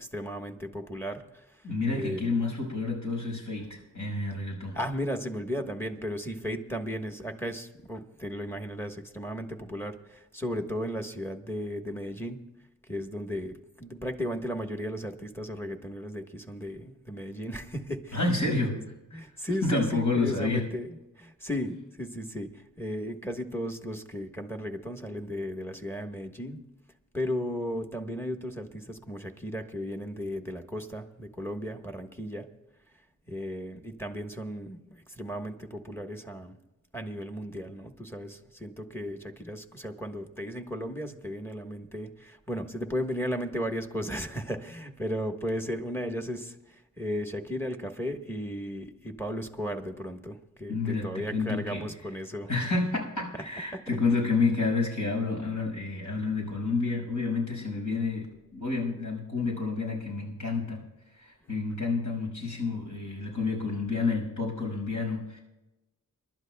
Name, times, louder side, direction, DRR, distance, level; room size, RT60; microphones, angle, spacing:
voice 1, 0.0-1.4 1.9-2.6 4.7-12.4 12.9-18.8 19.1-26.6 27.1-32.5 33.3-36.5 36.9-52.6 53.3-54.0, equal, 5° left, 4 dB, 1.3 m, -35 dB
voice 2, 1.6-4.8 18.1-18.8 19.6-20.6 50.7-51.8 52.5-58.3 58.5-60.8 61.2-65.4, left 3 dB, 70° left, -1 dB, 5.9 m, -29 dB
30.0 x 12.0 x 2.3 m, 0.98 s
wide cardioid pair, 75°, 32 cm